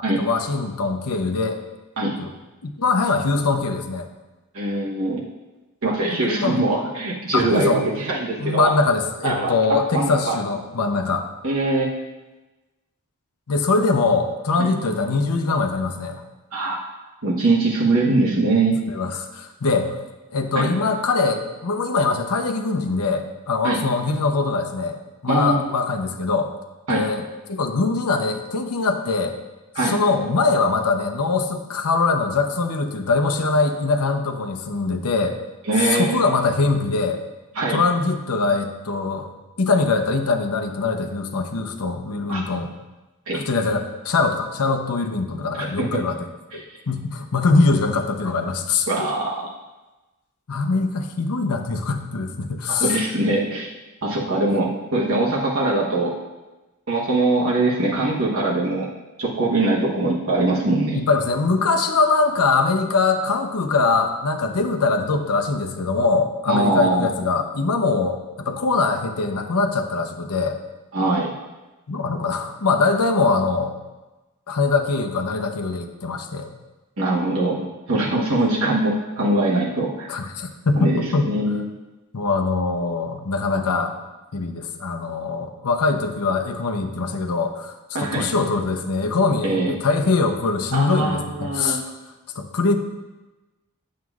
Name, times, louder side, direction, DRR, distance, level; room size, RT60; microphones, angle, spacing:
voice 1, 0.2-1.6 2.2-2.3 2.6-4.1 6.3-6.6 7.3-7.8 8.4-11.3 13.5-16.2 18.9-20.0 20.3-25.0 25.2-26.5 26.9-27.2 27.5-29.4 29.8-35.4 35.8-37.2 37.7-39.3 39.6-42.7 43.3-46.2 46.5-49.1 50.5-53.0 60.9-70.6 71.9-73.8 74.5-76.5 80.1-81.4 82.1-83.9 84.3-87.7 88.0-91.8 92.4-92.8, left 3 dB, 85° left, 5 dB, 0.7 m, -22 dB
voice 2, 4.5-5.2 5.8-8.7 9.2-10.4 11.4-11.9 14.6-14.7 16.5-16.8 17.2-18.8 20.5-20.7 23.6-23.8 25.3-25.6 26.9-27.0 29.7-29.9 35.7-36.3 37.5-37.8 42.3-42.4 43.3-43.4 45.6-45.8 48.9-49.5 52.8-53.7 54.0-56.1 56.9-58.9 59.2-61.0 66.5-67.1 70.9-71.3 77.0-80.1 80.7-81.6 87.9-88.3 89.4-89.7 90.7-91.8, right 2 dB, 65° right, -4 dB, 1.1 m, -22 dB
9.4 x 7.5 x 2.4 m, 1.1 s
head